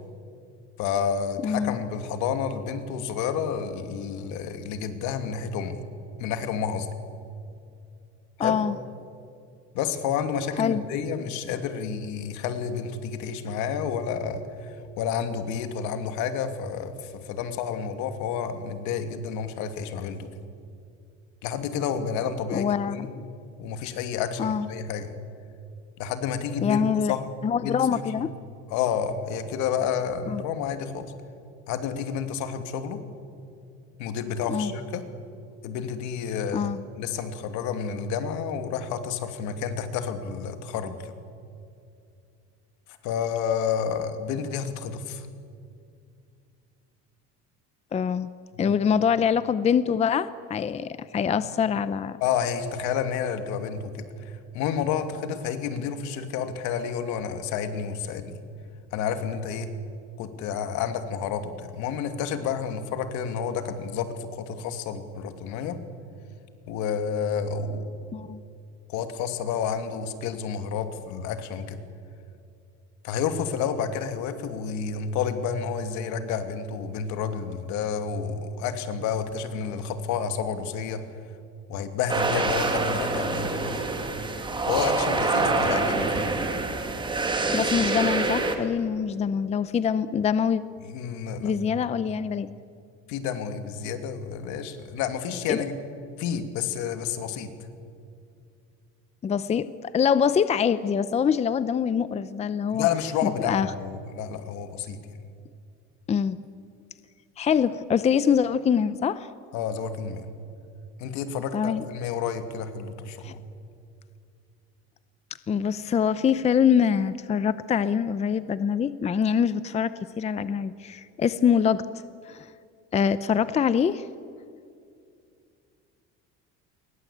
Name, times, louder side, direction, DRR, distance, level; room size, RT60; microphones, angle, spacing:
voice 1, 0.8-5.8 6.2-6.9 8.4-8.6 9.7-20.3 21.4-23.1 23.6-25.1 26.0-27.3 27.6-28.0 28.7-31.1 31.7-33.0 34.0-35.0 35.6-41.1 43.0-45.3 48.5-48.7 51.4-51.5 52.2-58.4 58.9-59.7 60.2-65.8 66.7-67.9 68.9-71.8 73.0-81.0 81.7-83.9 84.7-86.3 90.8-91.8 93.1-95.7 96.2-97.5 102.7-105.0 109.5-110.2 111.0-113.4, left 7 dB, 75° left, 8 dB, 2.8 m, -30 dB
voice 2, 1.4-1.8 8.4-8.8 10.6-10.8 22.5-23.2 24.4-24.7 26.6-27.1 27.4-28.3 30.3-30.4 34.5-34.7 36.5-36.8 47.9-48.3 48.6-52.2 68.1-68.4 87.5-90.6 91.4-92.5 95.5-95.6 99.2-102.9 103.2-103.7 106.1-106.4 107.4-109.3 111.5-111.8 113.2-113.3 115.5-121.9 122.3-122.5 122.9-124.1, left 7 dB, 20° left, 14 dB, 0.7 m, -24 dB
sound 1, 82.1-88.6, right 3 dB, 15° right, 2.7 m, -26 dB
29.0 x 22.5 x 8.6 m, 2.4 s
cardioid pair, 150°, 29 cm